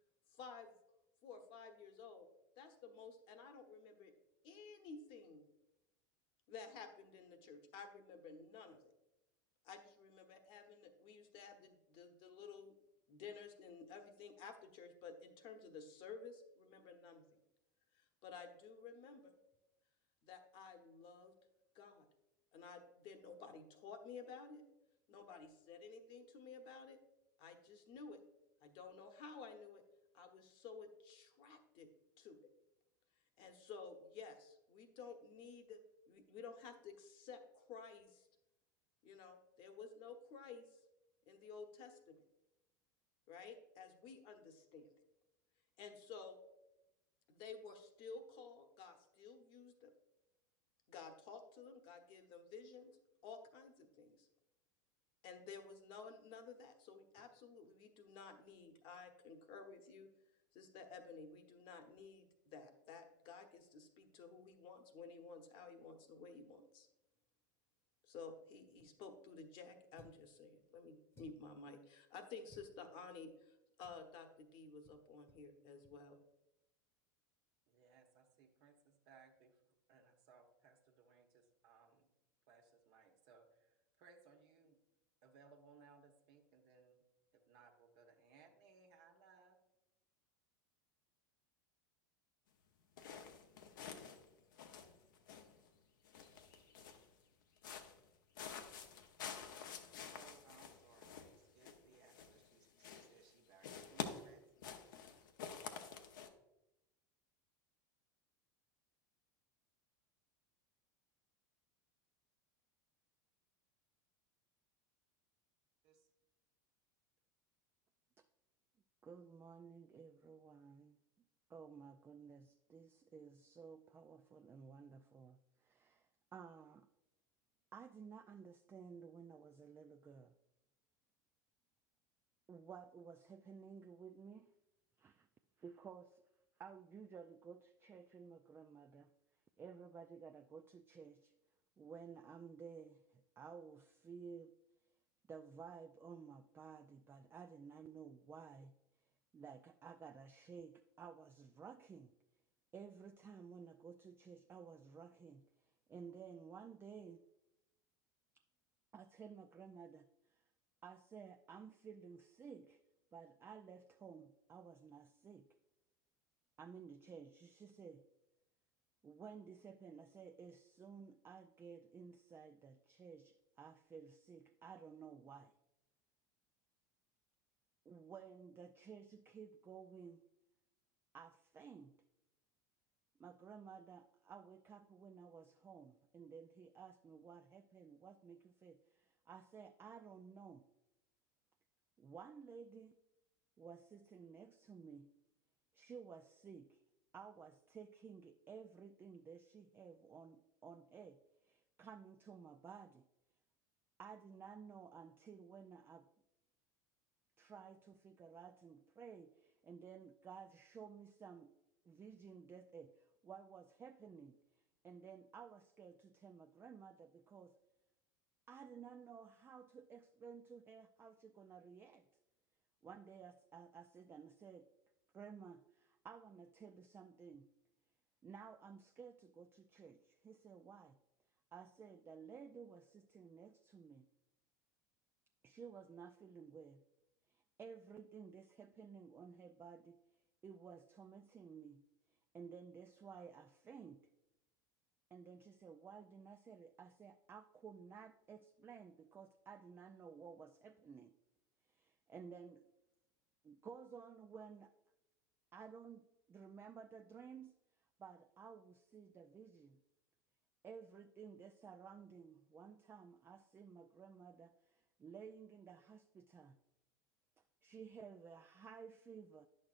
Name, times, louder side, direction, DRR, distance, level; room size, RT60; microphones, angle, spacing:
voice 1, 0.3-0.7 1.2-2.3 2.6-4.1 4.4-5.5 6.5-8.9 9.6-12.7 13.1-17.4 17.9-19.4 20.2-21.3 21.7-22.1 22.5-24.6 25.1-27.0 27.4-28.2 28.6-29.8 30.1-31.9 32.2-32.5 33.4-35.8 36.1-38.3 39.0-40.8 41.3-42.2 43.3-44.9 45.8-46.4 47.3-49.9 50.9-52.9 53.2-54.3 55.2-60.1 60.5-66.9 68.0-76.2, left 5 dB, 50° left, 7 dB, 1.1 m, -54 dB
sound 1, 69.9-70.3 71.1-71.5 72.5-72.7 73.8-74.1 74.8-75.0 75.3-75.4 75.8-76.0, left 2 dB, 20° left, 1.0 m, -64 dB
voice 2, 77.7-82.1 82.5-84.8 85.2-87.0 87.3-89.6 100.1-104.4 115.8-116.1, right 5 dB, 55° right, 3 dB, 1.1 m, -66 dB
sound 2, 93.0-94.3 94.5-95.7 96.1-97.1 97.6-98.1 98.4-102.5 102.8-103.3 103.6-106.3, left 7 dB, 75° left, 0.8 m, -50 dB
voice 3, 119.0-121.0 121.5-126.9 127.7-130.4 132.5-134.5 135.0-135.3 135.6-136.2 136.6-139.1 139.6-141.3 141.8-144.5 145.3-148.8 149.3-152.1 152.7-157.2 158.9-160.5 160.8-162.8 163.1-165.5 166.6-168.1 169.0-175.6 177.9-180.2 181.1-181.9 183.2-190.7 192.0-193.0 193.6-195.1 195.7-196.8 197.1-203.1 204.0-206.1 207.4-211.6 211.8-217.6 218.5-222.0 222.8-224.7 225.1-227.5 228.2-231.0 231.5-234.1 235.4-236.9 237.3-240.0 240.4-241.9 242.3-244.1 245.1-251.1 251.6-252.7 253.4-254.7 255.5-257.6 258.0-259.8 260.6-266.6 267.4-269.5, right 6 dB, 20° right, 8 dB, 0.3 m, -55 dB
10.0 x 6.5 x 2.5 m, 0.91 s
hypercardioid pair, 85°, 11 cm